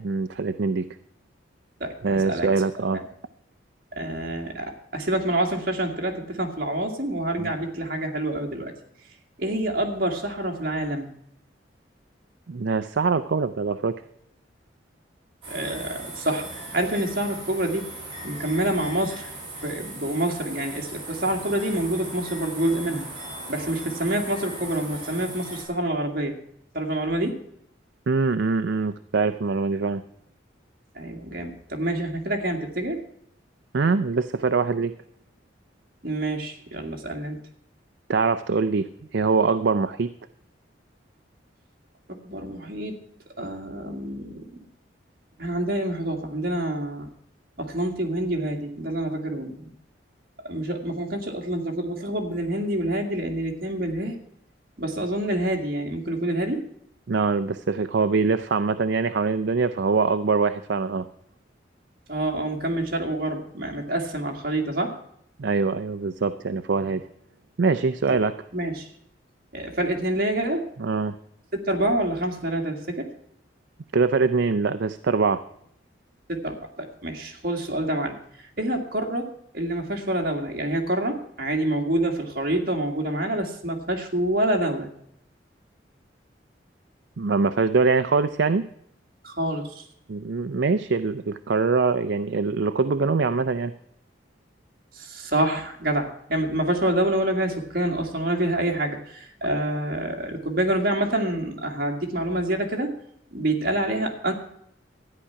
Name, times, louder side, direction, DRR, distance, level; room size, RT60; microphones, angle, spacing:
voice 1, 0.0-0.9 2.0-3.0 7.4-7.5 12.5-13.9 28.1-30.0 33.7-34.9 38.1-40.1 57.1-61.1 65.4-67.0 67.6-68.3 70.8-71.1 73.9-75.4 87.2-88.7 90.1-93.7, right 4 dB, 70° right, 10 dB, 0.5 m, -23 dB
voice 2, 1.8-2.5 2.9-3.0 3.9-8.7 9.4-11.1 15.5-17.9 18.2-19.3 19.6-23.1 23.5-26.4 26.7-27.4 30.9-33.0 36.0-37.4 42.2-43.0 43.4-44.4 45.4-47.1 47.6-49.7 50.4-54.2 54.8-56.6 62.1-64.9 68.1-68.2 68.5-68.9 69.5-70.7 71.7-73.1 76.3-78.2 78.6-84.9 89.2-89.8 94.9-102.9 103.3-104.3, right 1 dB, 55° right, 2 dB, 2.2 m, -27 dB
sound 1, 15.4-25.6, right 2 dB, 30° right, 6.1 m, -38 dB
13.0 x 9.8 x 5.8 m, 0.71 s
head